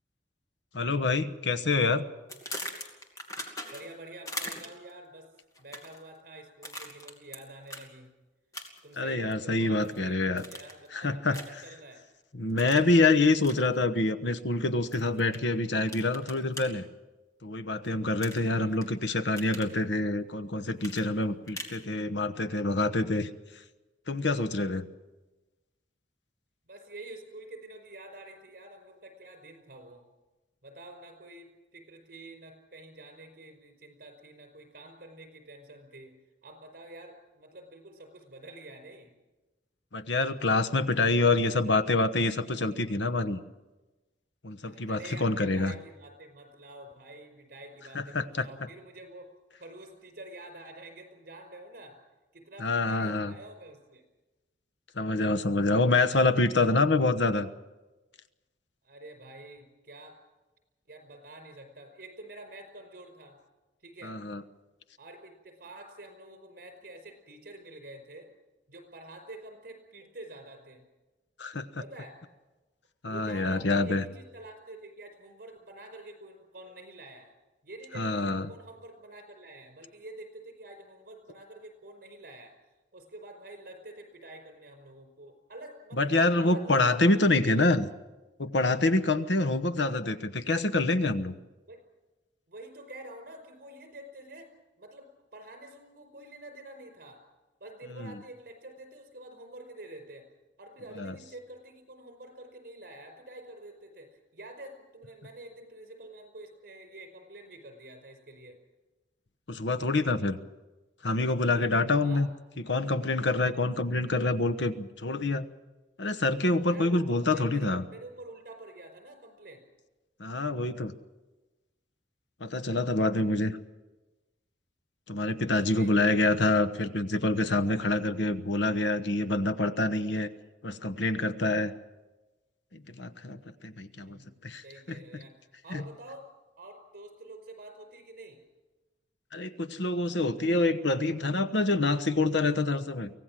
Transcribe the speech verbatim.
Hello भाई, कैसे हो यार? बढ़िया बढ़िया। मैं बताऊँ यार, बस बैठा हुआ था, स्कूल के दिनों की याद आने लगी। तुम अरे सही यार, हो? सही बात कह रहे हो यार यार। बताओ क्या चल रहा है। मैं भी यार यही सोच रहा था, अभी अपने स्कूल के दोस्त के साथ बैठ के अभी चाय पी रहा था थोड़ी देर पहले। तो वही बातें हम कर रहे थे यार, हम लोग कितनी शैतानियां करते थे, कौन कौन से टीचर हमें पीटते थे, मारते थे, भगाते थे। तुम क्या सोच रहे थे? बस यही स्कूल के दिनों की याद आ रही थी यार। हम लोग का क्या दिन था वो। बताओ, ना कोई फिक्र थी, ना कहीं जाने की चिंता थी, ना कोई काम करने की टेंशन थी। आप बताओ यार, मतलब बिल्कुल सब कुछ बदल गया है, नहीं? बट यार, क्लास में पिटाई और ये सब बातें बातें ये सब तो चलती थी ना हमारी। उन सब की अरे बातें यार, कौन करेगा? पिटाई की बातें मत लाओ भाई, पिटाई की बातें मत लाओ। फिर मुझे वो खड़ूस टीचर याद आ जाएंगे। तुम जान रहे हो ना, कितना हाँ हाँ पिटाई हम हाँ। खाए होंगे उससे। समझ रहा हूँ समझ रहा हूँ, वो मैथ्स वाला पीटता था ना हमें बहुत ज्यादा। अरे भाई, क्या यार, बता नहीं सकता। एक तो मेरा मैथ कमजोर था, ठीक है। हाँ हाँ। और इत्तेफाक से हम लोगों को मैथ के ऐसे टीचर मिल गए थे जो पढ़ाते कम थे, पीटते ज्यादा थे। पता है, वो हाँ क्या यार, हम लोग याद है। एक ही चीज तलाशते थे कि आज होमवर्क बना करके कौन कौन नहीं लाया है। ये नहीं देखते थे कि हाँ। कौन होमवर्क बना कर लाया है, बल्कि ये देखते थे कि आज होमवर्क बना करके कौन नहीं लाया है। उसके बाद भाई लगते थे पिटाई करने हम लोगों को। अलग बट मतलब यार, वो अलग ही पढ़ाते भी तो नहीं थे ना। वो पढ़ाते भी कम थे और होमवर्क ज्यादा देते थे, कैसे कर लेंगे हम लोग? वही वही तो कह रहा हूँ ना कि वो ये देखते थे। मतलब पढ़ाने से उनको कोई लेना देना नहीं था। बस दिन भर हम्म। आते, एक लेक्चर देते, उसके बाद होमवर्क दे देते। और फिर अगले दिन बस। चेक करते कि कौन होमवर्क करके नहीं लाया है, पिटाई कर देते थे। याद है तुमने, मैंने एक दिन प्रिंसिपल मैम को इस, ये कंप्लेन भी कर दिया था इसके लिए। कुछ हुआ थोड़ी था फिर। हम ही को बुला के डांटा उनने हाँ। कि कौन कंप्लेन कर रहा है, कौन कंप्लेन कर रहा है, बोल के छोड़ दिया। अरे सर के ऊपर यार कोई वो कुछ बोलता मेरे थोड़ी मेरे था। मेरे ऊपर उल्टा पड़ गया था ना कंप्लेन। हाँ वही तो। पता चला था बाद में मुझे। तुम्हारे पिताजी को वही तो। बुलाया गया था। फिर प्रिंसिपल के सामने खड़ा करके बोला गया कि ये बंदा पढ़ता नहीं है, बस कंप्लेन करता है। दिमाग खराब करते हैं भाई, क्या बोल सकते सही कह रहे हो हैं। यार। और बताओ, और दोस्त लोग से बात होती है कि नहीं? अरे कुछ लोगों से होती है, वो एक प्रदीप था ना अपना, जो नाक सिकोड़ता रहता था हर समय।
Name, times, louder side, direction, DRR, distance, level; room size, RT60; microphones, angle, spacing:
voice 1, 0.7-2.0 9.0-10.4 10.9-11.4 12.3-16.8 17.4-23.3 24.1-24.9 39.9-43.4 44.4-45.7 47.9-48.5 52.6-53.3 54.9-57.5 64.0-64.4 71.4-71.8 73.0-74.0 77.9-78.5 86.0-87.9 88.4-91.3 98.0-98.1 101.0-101.1 109.5-110.4 111.0-112.3 112.7-115.5 116.0-117.8 120.2-120.9 122.4-123.6 125.1-130.3 130.6-131.7 132.7-135.2 135.7-135.8 139.3-143.1, left 2 dB, 75° left, 9 dB, 1.1 m, -26 dB
sound 1, 2.3-4.0 4.3-4.9 5.6-6.0 6.6-7.4 7.7-7.9 8.5-8.9 9.3-10.0 10.4-10.9 11.3-11.6 12.6-12.9 13.4-13.6 14.9-15.4 15.9-16.6 18.2-18.9 19.2-19.7 20.8-21.8, left 1 dB, 20° left, 2.6 m, -40 dB
voice 2, 3.7-5.3 5.6-8.1 8.8-10.2 10.5-12.0 18.5-18.8 26.7-30.0 30.6-39.1 44.7-49.3 49.6-52.0 52.3-54.0 58.8-60.2 60.9-63.4 63.8-64.2 65.0-68.3 68.7-70.8 71.8-72.2 73.0-77.3 77.6-82.5 82.9-87.6 91.7-91.8 92.5-94.5 94.8-97.2 97.6-100.3 100.6-108.6 112.0-112.3 116.7-119.6 123.0-123.3 125.7-126.3 133.9-136.3 136.6-138.4, right 1 dB, 55° right, 6 dB, 5.3 m, -48 dB
24.5 x 17.0 x 7.6 m, 1.1 s
head